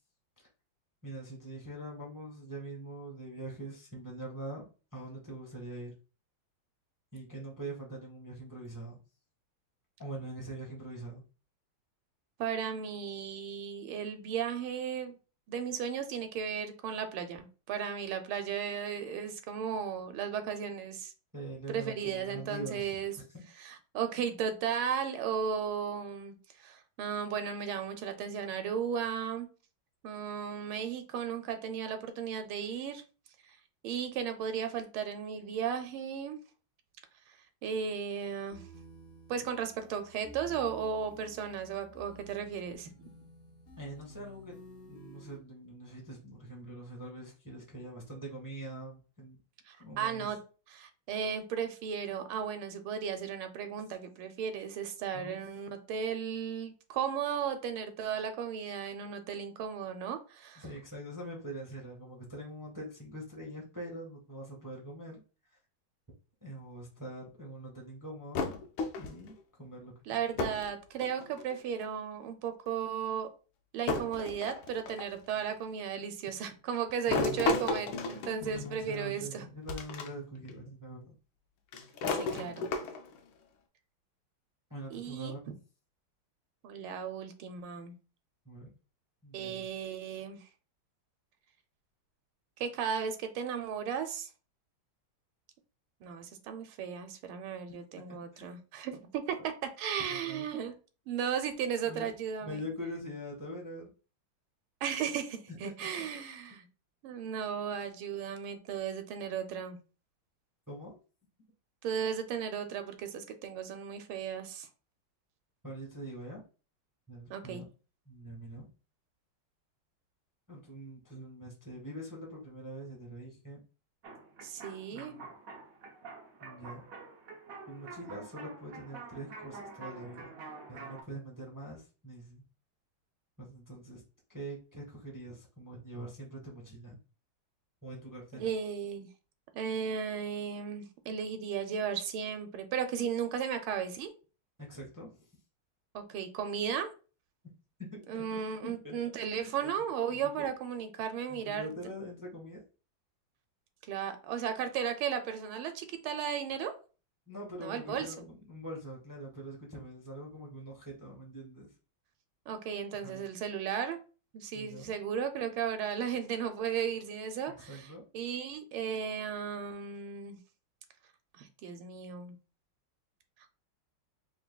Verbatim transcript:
Mira, si te dijera, vamos ya mismo de viajes sin planear nada, ¿a dónde te gustaría ir? Y que no puede faltar en un viaje improvisado. O bueno, en ese viaje improvisado. Para mí, el viaje de mis sueños tiene que ver con la playa. Para mí, la playa es como las vacaciones Eh, le gusta con preferidas. los amigos. Entonces, ok, total. O, ah, bueno, me llama mucho la atención Aruba. Mm, México, nunca he tenido la oportunidad de ir. Y que no podría faltar en mi viaje. eh, pues con respecto a objetos o, o personas, o a, o a qué te refieres. Eh, no sé, algo que, no sé, necesites, por ejemplo, no sé, tal vez quieres que haya bastante comida, que- Ah, o... no, eh, prefiero, ah, bueno, eso podría ser una pregunta. ¿Qué prefieres? ¿Estar en Ujú. un hotel cómodo o tener toda la comida en un hotel incómodo, no? Sí, exacto, eso me podría ser, ¿no? Como que estar en un hotel cinco estrellas, pero no, no vas a poder comer, eh, o estar en un hotel incómodo y comer lo que La quieras. verdad, creo que prefiero un poco la incomodidad, pero tener toda la comida deliciosa. Como que soy mucho de comer, entonces prefiero Exactamente, esto. yo también hubiera escogido eso, la verdad. Sí, claro. Bueno, te toca Y ver. la última, A ver, dime. eh, que cada vez que te enamoras. No, esa está muy fea. Espérame a ver, yo tengo otra. Ok. No, si tienes otra, Me, me ayúdame. dio curiosidad, a ver, a ver. No, ayúdame, tú debes de tener otra. ¿Cómo? Tú debes de tener otra porque estas que tengo son muy feas. Ahora yo te digo, ¿ya? Ya, Ok. mira, ya, mira. Ah, Tú, tú, este, vives sola por primera vez, ya te lo dije. Sí. Ya. Tu mochila solo puede tener tres cosas toda la vida. Ya no puedes meter más, ni... si- pues entonces, ¿qué, qué escogerías? Como llevar siempre tu mochila o en tu cartera. Eh, eh, elegiría llevar siempre, pero que si nunca se me acabe, ¿sí? Exacto. Ok, comida. Mm, ¿En tu un, un cartera? teléfono, ¿En, en tu, obvio, para car- comunicarme, en tu mirar. cartera entra comida? Cla- o sea, cartera que la persona, la chiquita, la de dinero. No, pero No, me el refiero a bolso. un, un bolso, claro, pero escúchame, es algo como que un objeto, ¿me entiendes? Ok, entonces Ajá. el celular. Sí, Ya, seguro, creo que ahora la gente no puede vivir sin eso. exacto. Y, eh, am, ay, Dios mío.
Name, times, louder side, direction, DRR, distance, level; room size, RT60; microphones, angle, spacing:
voice 1, 1.0-4.6 4.9-5.9 7.1-9.0 10.0-11.2 21.3-23.4 43.8-44.6 44.9-49.4 49.8-50.4 55.1-55.4 60.6-65.2 66.4-68.6 69.0-70.6 77.1-77.7 78.4-81.1 84.7-85.4 88.4-88.7 89.2-89.7 98.1-98.6 100.1-100.5 101.9-103.9 105.5-106.1 110.7-111.0 115.6-116.4 117.1-117.7 118.0-118.7 120.5-123.6 124.9-125.3 126.4-126.8 127.6-130.3 130.7-132.4 133.4-134.0 134.3-136.9 137.8-138.5 144.6-145.3 147.8-149.0 149.3-150.5 151.3-152.6 157.3-161.7 163.0-163.3 164.5-165.0 167.6-168.0, right 1 dB, 15° right, -3 dB, 0.7 m, -44 dB
voice 2, 12.4-15.2 15.5-21.1 21.7-23.2 23.6-29.5 30.0-33.0 33.4-33.6 33.8-36.4 37.6-38.6 39.3-42.9 49.7-50.4 50.7-60.6 70.1-73.3 73.7-79.4 82.2-82.7 84.9-85.4 86.6-87.9 89.3-90.4 92.6-94.3 96.0-100.7 101.1-102.6 104.8-106.7 107.0-109.8 111.8-114.7 117.3-117.6 124.4-125.2 138.3-139.1 139.5-144.1 145.9-146.9 148.1-151.7 153.9-156.7 157.6-158.1 162.5-164.0 164.3-167.9 168.1-170.4 171.3-172.4, right 7 dB, 90° right, 7 dB, 1.5 m, -35 dB
sound 1, 38.5-45.4, equal, 50° left, 0.7 m, -53 dB
sound 2, 68.4-69.3 70.4-70.7 71.0-71.6 72.7-72.8 73.9-75.2 77.1-79.0 79.7-80.1 80.5-80.6 81.7-83.2, left 3 dB, 80° left, 1.5 m, -34 dB
sound 3, 124.0-131.0, right 4 dB, 65° right, 0.8 m, -47 dB
4.9 x 3.3 x 2.3 m, 0.34 s
omnidirectional pair, 2.3 m